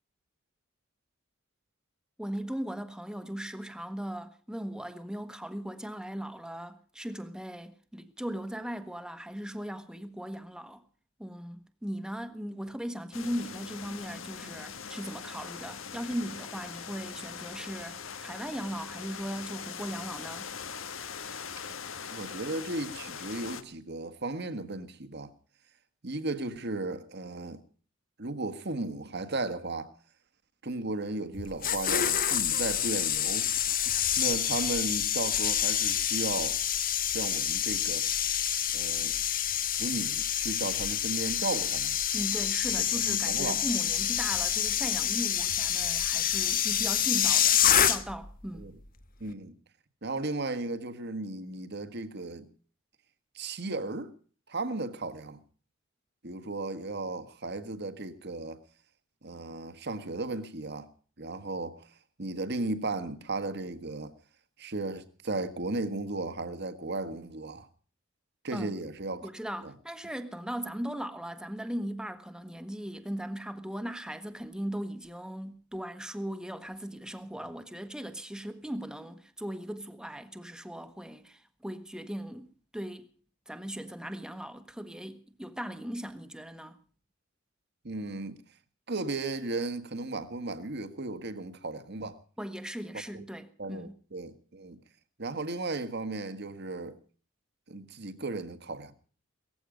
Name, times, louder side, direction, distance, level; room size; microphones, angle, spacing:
voice 1, 2.2-10.8 11.2-20.5 42.1-48.7 68.5-68.7 69.2-83.1 83.5-86.8 92.4-93.9, equal, 5° right, 1.4 m, -38 dB
sound 1, 13.1-23.6, left 6 dB, 75° left, 1.5 m, -41 dB
voice 2, 22.1-25.3 26.0-27.6 28.2-29.9 30.6-33.5 34.2-36.6 37.1-38.1 38.7-39.1 39.7-42.0 43.0-43.6 48.6-48.7 49.2-49.5 50.0-52.5 53.3-54.1 54.5-55.4 56.2-58.6 59.2-60.9 61.2-61.9 62.2-64.1 64.6-67.7 68.4-69.3 69.6-69.7 87.8-88.4 88.9-92.2 93.1-93.2 93.6-94.8 95.2-97.0 97.7-98.9, right 2 dB, 55° right, 1.7 m, -35 dB
sound 2, 31.4-48.3 48.6-48.9, left 9 dB, 45° left, 1.3 m, -27 dB
18.5 x 15.0 x 5.2 m
head